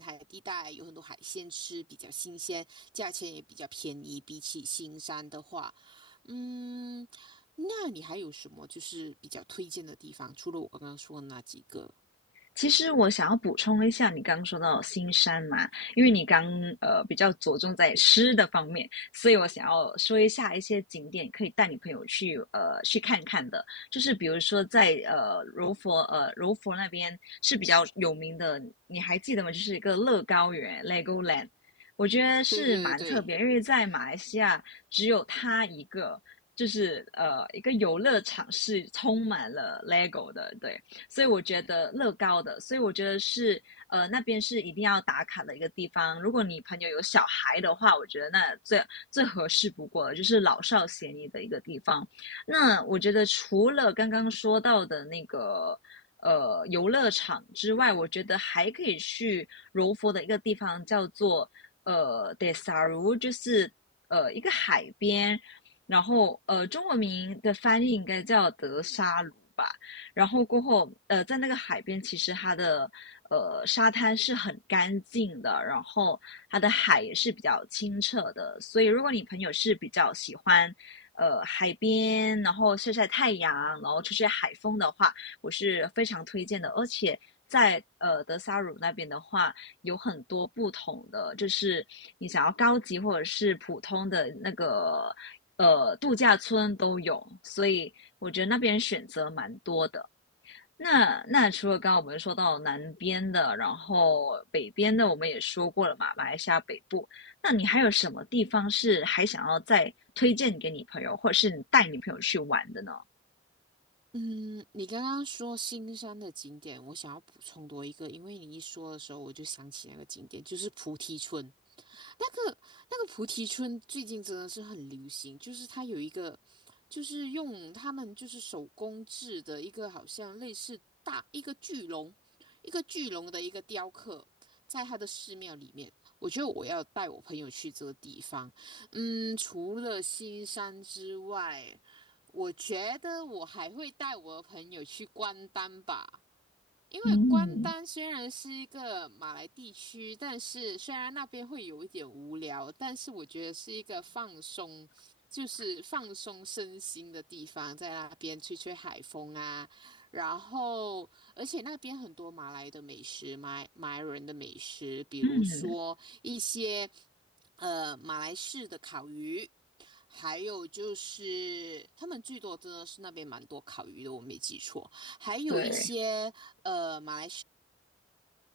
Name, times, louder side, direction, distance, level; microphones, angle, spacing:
voice 1, 0.0-11.9 32.5-33.3 114.1-121.5 121.8-132.1 132.4-135.9 136.2-146.1 146.9-167.0 167.6-169.5 169.8-177.4, right 3 dB, 30° right, 4.9 m, -39 dB
voice 2, 12.6-31.5 32.0-36.2 36.6-43.6 43.9-61.5 61.9-63.7 64.1-65.6 65.9-69.3 69.6-87.2 87.5-97.9 98.2-100.0 100.5-113.0 147.0-147.7 165.2-165.7 175.5-175.8, left 3 dB, 75° left, 1.5 m, -27 dB
head